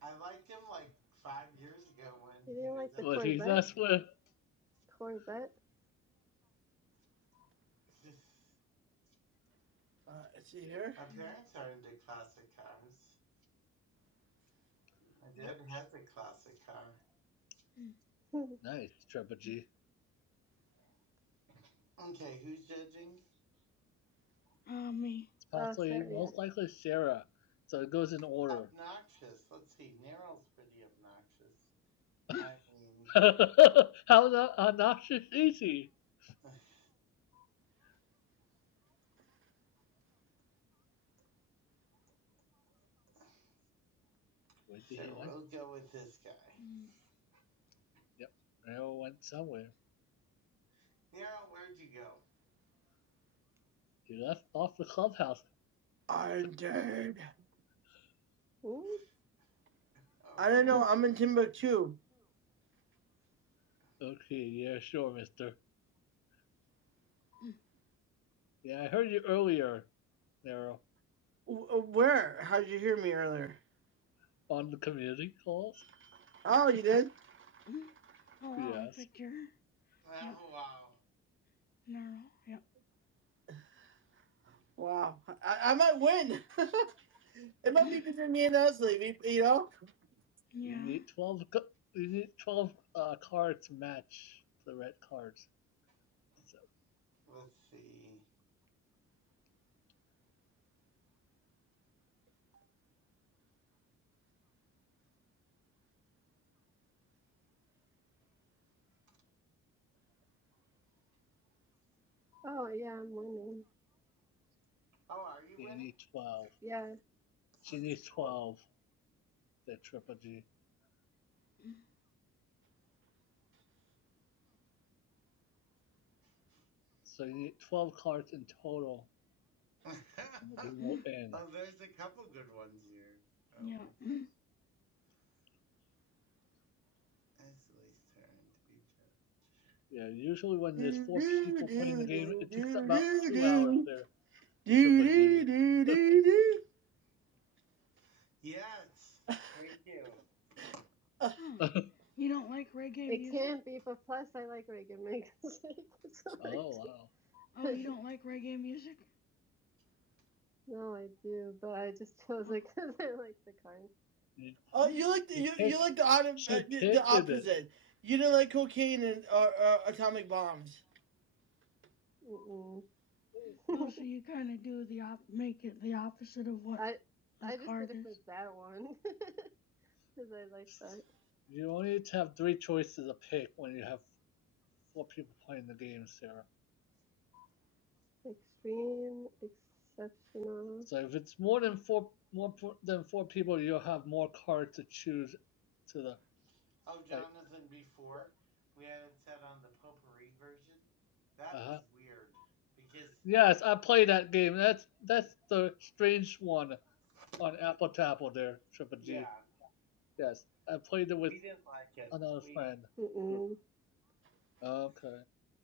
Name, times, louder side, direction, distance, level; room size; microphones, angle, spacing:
voice 1, 0.0-3.7 7.9-8.5 11.0-13.2 15.0-17.0 20.8-20.9 21.5-23.3 28.5-31.5 32.4-33.1 36.4-36.9 43.1-43.5 44.8-47.4 47.9-48.0 50.7-52.2 58.9-59.1 59.9-60.9 63.8-63.9 80.0-81.0 92.1-92.2 96.4-96.5 97.3-98.2 115.1-115.9 116.4-116.5 117.6-118.4 126.2-126.6 129.8-130.7 131.3-133.2 133.5-133.9 137.4-139.1 139.5-139.8 148.0-149.3 149.5-150.2 150.5-150.9 157.7-157.9 164.7-164.8 196.4-196.6 196.8-198.3 198.7-200.9 201.4-202.4 202.8-203.2 207.1-207.7 209.0-209.4 211.2-212.1 212.4-212.7 214.9-215.0, right 3 dB, 80° right, 2.8 m, -51 dB
voice 2, 2.5-3.6 5.0-5.5 18.3-18.6 25.5-26.3 58.6-59.0 60.7-60.8 112.4-113.6 116.6-117.0 153.1-155.8 156.1-156.6 157.6-157.9 160.7-163.3 163.6-163.9 172.2-172.8 173.7-173.9 176.8-177.0 177.4-179.5 180.2-181.0 188.2-188.3 188.6-189.5 190.0-190.9 213.0-213.6, right 1 dB, 10° right, 1.0 m, -42 dB
voice 3, 3.0-4.0 15.4-15.5 18.7-19.6 25.5-27.2 27.7-28.6 32.3-32.4 33.1-35.9 44.7-44.8 48.7-49.7 54.1-55.4 64.0-65.5 68.6-69.8 70.4-70.8 74.5-75.7 78.6-78.9 90.7-91.6 91.9-94.3 94.7-95.3 115.8-116.5 117.7-118.5 119.7-119.8 120.1-120.4 127.2-129.0 130.8-131.3 139.9-141.2 141.8-143.0 143.3-144.0 145.2-145.4 145.9-146.0 151.6-151.9 156.4-156.8 164.4-164.5 165.6-165.7 166.4-167.4 173.3-173.5 181.5-184.0 185.0-186.4 190.9-192.1 192.3-195.4 195.9-196.1 197.1-197.2 201.5-201.8 203.3-206.8 207.4-208.6 208.9-209.2 210.2-210.4 210.7-211.3 212.2-212.8 213.3-213.4 214.6-215.2, left 16 dB, 70° left, 0.5 m, -33 dB
voice 4, 10.5-11.0 56.1-57.3 60.4-61.9 71.5-73.5 76.4-77.1 83.5-83.6 84.8-85.1 85.4-86.9 87.4-89.7 140.8-143.9 144.7-146.6 149.3-149.6 150.6-150.7 151.2-151.4 164.7-167.6 168.0-170.8, right 8 dB, 40° right, 0.6 m, -29 dB
voice 5, 24.7-25.3 32.3-32.5 44.8-45.0 46.6-46.9 67.4-67.6 77.7-77.9 78.4-79.5 80.2-80.4 81.9-82.6 87.8-88.0 90.5-91.1 121.6-121.8 130.8-131.0 133.6-134.3 151.4-151.6 152.2-153.5 157.5-159.0 162.5-162.6 164.8-165.0 173.4-176.8 177.4-178.1 191.6-191.8, left 7 dB, 30° left, 0.7 m, -42 dB
10.5 x 4.5 x 3.2 m
cardioid pair, 90°, 30 cm